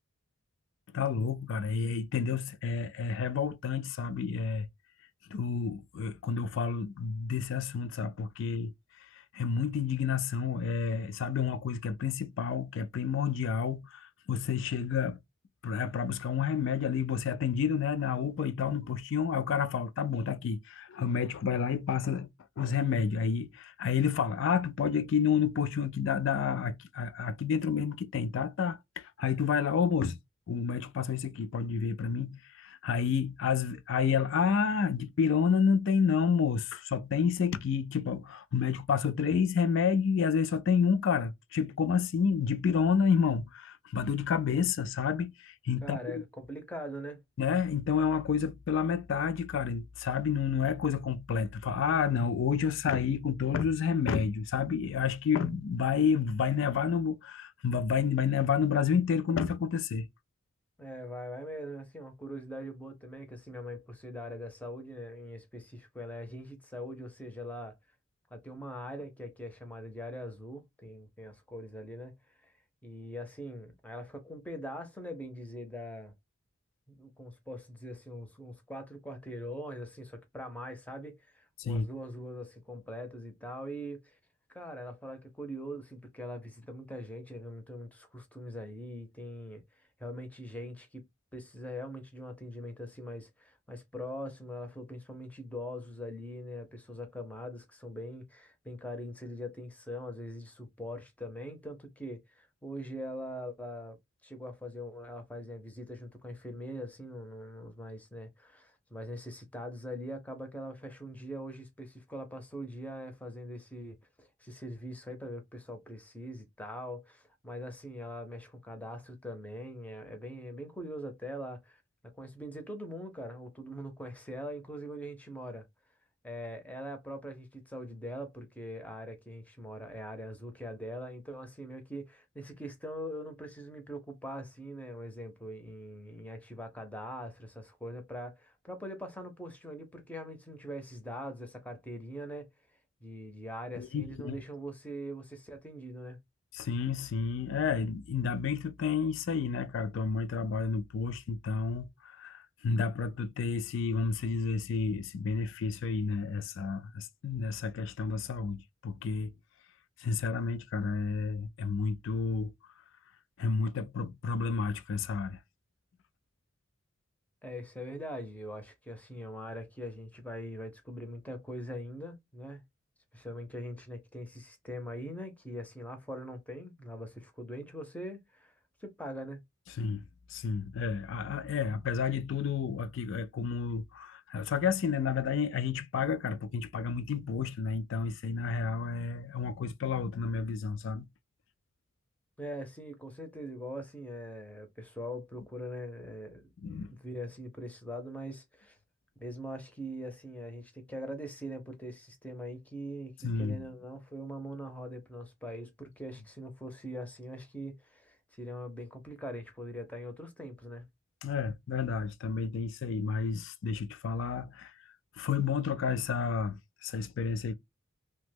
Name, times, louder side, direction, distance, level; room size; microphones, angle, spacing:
voice 1, 0.9-4.7 5.3-8.7 9.1-15.2 15.6-22.3 22.6-30.2 30.5-46.2 47.4-60.1 81.6-81.9 143.8-144.4 146.5-159.3 160.0-162.5 163.4-165.4 179.8-180.0 180.3-191.1 196.6-196.9 203.2-203.6 211.2-214.7 215.2-217.5, left 6 dB, 70° left, 0.3 m, -30 dB
voice 2, 45.8-47.2 60.8-67.8 68.3-72.1 72.4-72.5 72.8-76.1 76.9-84.2 84.5-91.0 91.3-104.0 104.2-125.7 126.2-142.5 143.0-146.2 167.4-172.6 173.1-178.5 178.8-179.4 192.4-196.5 196.9-198.8 199.2-210.9, equal, 10° left, 0.6 m, -42 dB
2.9 x 2.1 x 3.3 m
head